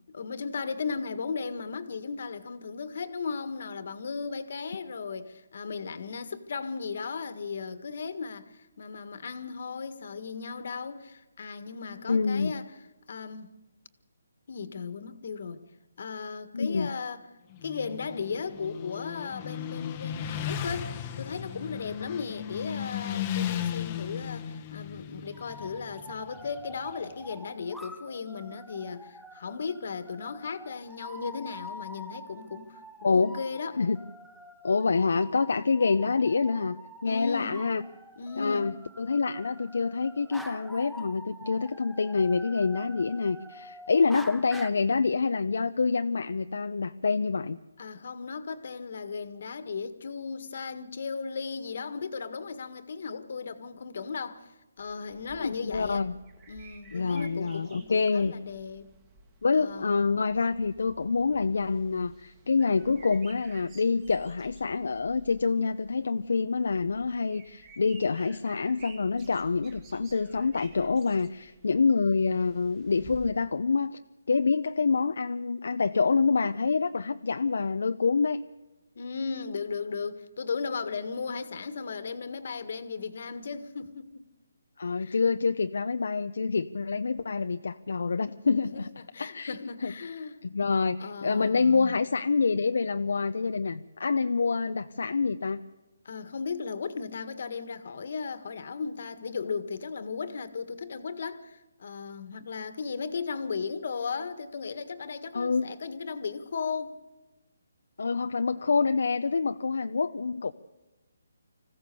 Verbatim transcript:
Ừ, mà chúng ta đi tới năm ngày bốn đêm mà mắc gì chúng ta lại không thưởng thức hết, đúng không? Nào là bào ngư, bay cá, rồi à, mì lạnh, à, súp rong gì đó thì à, cứ thế mà mà mà mà ăn thôi, sợ gì nhau đâu. À nhưng mà có cái Ừ, à, à, cái gì trời quên mất tiêu rồi. À, cái gì? à, cái ghềnh đá đĩa của của à, bên bên bên Hàn Quốc á, tôi thấy nó cũng là đẹp lắm nè, để à, tôi xem thử, à, à, để coi thử là so với cái cái đó với lại cái ghềnh đá đĩa của Phú Yên mình á thì à, không biết là tụi nó khác ờ, nhau như thế nào mà nhìn thấy cũng cũng cũng Ủa, ok đó. ủa vậy hả? Có cả cái ghềnh đá đĩa nữa hả? Ừ. Nghe lạ ha. Ừ. À, tôi thấy lạ đó, tôi chưa thấy cái cái trang web hoặc là tôi chưa thấy cái thông tin này về cái ghềnh đá đĩa này. Ý là nó cũng tên là ghềnh đá đĩa hay là do cư dân mạng người ta đặt tên như vậy? À không, nó có tên là ghềnh đá đĩa Chu San Cheo Li gì đó, không biết tôi đọc đúng hay không, nghe tiếng Hàn Quốc tôi đọc không không chuẩn đâu. Ờ, nó là như vậy á. Rồi, Ừ, tôi thấy nó rồi, cũng cũng rồi, cũng ok. cũng khá là đẹp. Với Ờ, ờ, ngoài ra thì tôi cũng muốn là dành à, cái ngày cuối cùng á là đi chợ hải sản ở Jeju nha. Tôi thấy trong phim á là nó hay đi chợ hải sản xong rồi nó chọn những cái thực phẩm tươi sống tại chỗ, và những người à, địa phương người ta cũng à, chế biến các cái món ăn ăn tại chỗ luôn đó, bà thấy rất là hấp dẫn và lôi cuốn đấy. ừ, được được được, tôi tưởng đâu bà định mua hải sản xong rồi đem lên máy bay đem về Việt Nam chứ. Ờ, chưa chưa kịp ra máy bay, chưa kịp lấy máy bay là bị chặt đầu rồi đó. Rồi, ờ, mình nên mua hải sản gì để về làm quà cho gia đình à? À, nên mua đặc sản gì ta? Ờ, không biết là quýt người ta có cho đem ra khỏi ờ, khỏi đảo không ta? Ví dụ được thì chắc là mua quýt ha, tôi tôi thích ăn quýt lắm. Ờ, hoặc là cái gì mấy cái rong biển đồ á, thì tôi nghĩ là chắc ở đây chắc nó Ừ, sẽ có những cái rong biển khô. ừ, hoặc là mực khô nữa nè, tôi thấy mực khô Hàn Quốc cũng cũng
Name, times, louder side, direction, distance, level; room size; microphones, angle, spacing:
voice 1, 0.1-12.8 13.1-13.5 14.5-15.6 16.0-17.2 17.6-33.8 37.0-37.6 38.2-38.7 47.8-56.0 56.5-58.9 59.6-60.0 78.9-84.2 85.0-85.2 88.7-90.4 91.0-92.0 96.0-107.0, left 5 dB, 50° left, 1.6 m, -36 dB
voice 2, 12.1-12.5 16.5-16.9 33.0-33.3 33.8-34.0 34.6-37.8 38.4-47.6 55.4-56.1 56.9-58.3 59.4-74.0 74.3-78.4 84.8-88.9 89.2-89.5 89.8-89.9 90.4-95.6 105.3-105.7 108.0-110.5, left 4 dB, 70° left, 0.7 m, -27 dB
Motorcycle, 17.5-27.3, left 9 dB, 20° left, 1.1 m, -36 dB
sound 1, 25.3-44.7, left 1 dB, ahead, 0.7 m, -46 dB
sound 2, 54.8-73.3, right 3 dB, 15° right, 2.0 m, -54 dB
25.5 x 15.5 x 7.0 m
hypercardioid pair, 170°, 0 cm